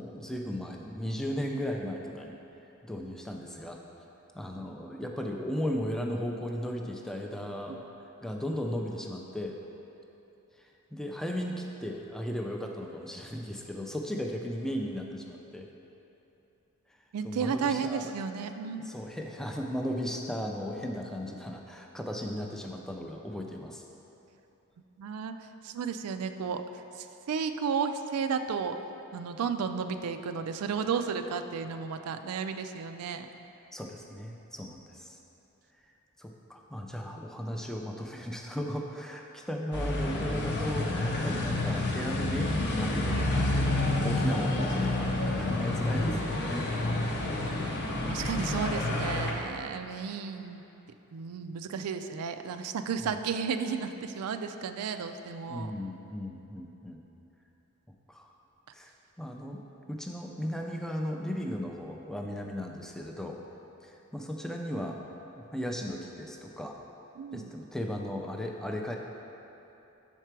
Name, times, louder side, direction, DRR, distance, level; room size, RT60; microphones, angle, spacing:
voice 1, 0.0-2.4 2.8-3.8 4.3-7.9 8.2-9.6 10.6-15.7 17.2-18.1 18.8-23.8 33.7-35.2 36.2-43.5 44.0-46.7 55.5-57.0 58.1-58.3 58.7-59.6 59.9-63.4 63.8-65.0 65.4-66.8 67.3-69.0, equal, ahead, 1 dB, 0.4 m, -36 dB
voice 2, 17.1-18.9 25.0-25.3 25.6-26.6 27.0-28.7 29.1-33.3 48.1-50.6 51.1-55.7 67.2-67.5, right 6 dB, 80° right, 8 dB, 0.3 m, -33 dB
sound 1, 39.7-49.3, left 2 dB, 50° left, 0.6 m, -29 dB
5.8 x 4.5 x 4.6 m, 3.0 s
head